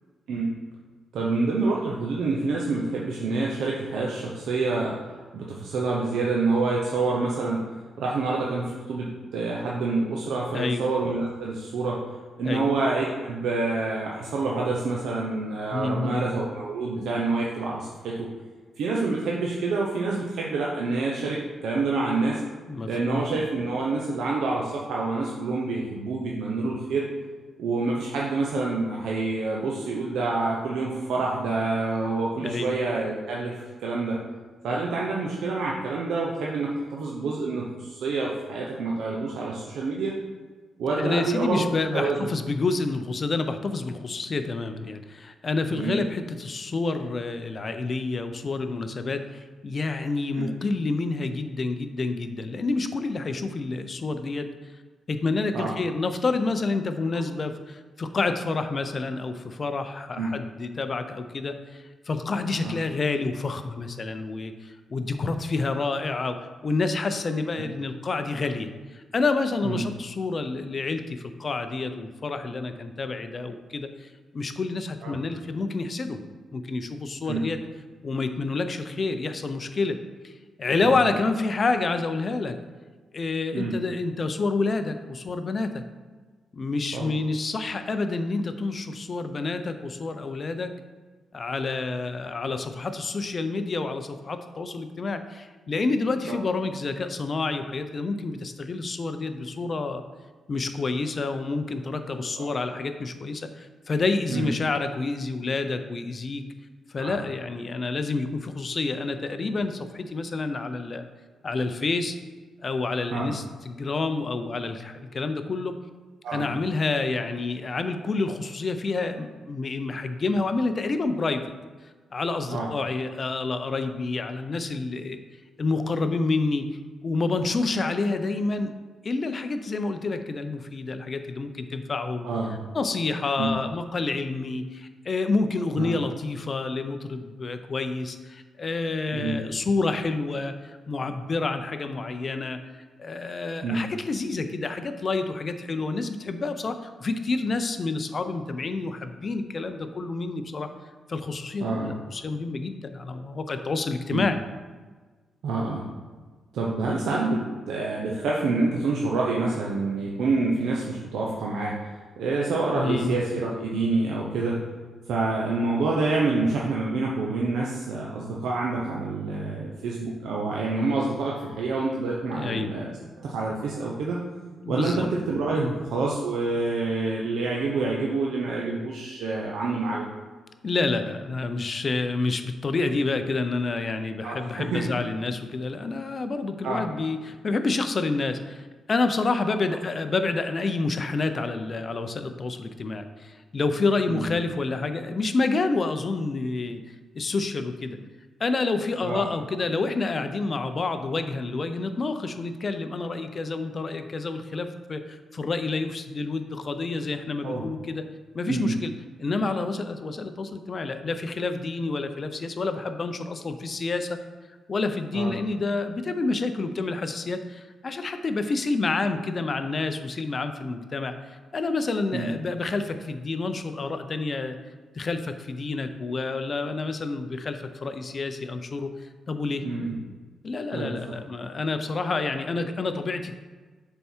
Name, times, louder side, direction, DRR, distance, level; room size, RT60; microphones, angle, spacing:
voice 1, 1.1-5.0 5.3-7.6 8.0-12.0 12.4-18.3 18.8-22.4 22.9-27.1 27.6-34.2 34.6-40.2 40.8-41.6 41.9-42.3 45.7-46.0 50.3-50.5 55.5-55.7 57.1-57.2 60.2-60.3 62.6-62.8 67.6-67.7 69.6-69.8 75.0-75.2 77.2-77.4 80.8-81.0 83.5-83.7 86.9-87.1 96.3-96.4 102.4-102.5 104.3-104.5 107.0-107.1 113.1-113.3 116.2-116.5 122.5-122.7 127.7-127.8 132.2-132.6 133.4-133.5 135.8-135.9 139.1-139.4 143.6-143.8 151.6-151.9 154.1-154.2 155.4-155.8 156.5-164.6 165.1-174.2 174.7-180.1 184.2-184.9 186.6-186.8 194.1-194.3 199.0-199.3 207.4-207.6 208.5-208.7 215.1-215.3 222.1-222.3 229.6-229.9 230.7-231.1, right 3 dB, 85° right, -3 dB, 0.8 m, -27 dB
voice 2, 10.5-10.8 12.4-12.7 15.7-16.2 22.7-23.2 32.4-32.7 41.0-54.5 55.1-74.1 74.3-76.2 76.5-77.6 78.0-80.0 80.2-80.3 80.6-82.6 83.1-85.8 86.5-90.7 91.3-100.0 100.5-106.5 106.9-111.0 111.4-112.2 112.6-115.7 116.3-121.5 122.1-125.2 125.6-126.7 127.0-128.7 129.0-132.3 132.7-140.5 140.9-142.6 143.0-150.7 151.1-154.4 162.7-163.1 172.3-172.7 174.6-175.1 175.6-175.8 180.6-196.8 197.1-198.0 198.4-208.1 208.3-208.9 209.2-214.2 214.7-224.6 224.9-229.6 230.4-233.3, left 3 dB, 40° left, 8 dB, 0.6 m, -28 dB
6.9 x 4.5 x 4.4 m, 1.4 s
cardioid pair, 105°, 0 cm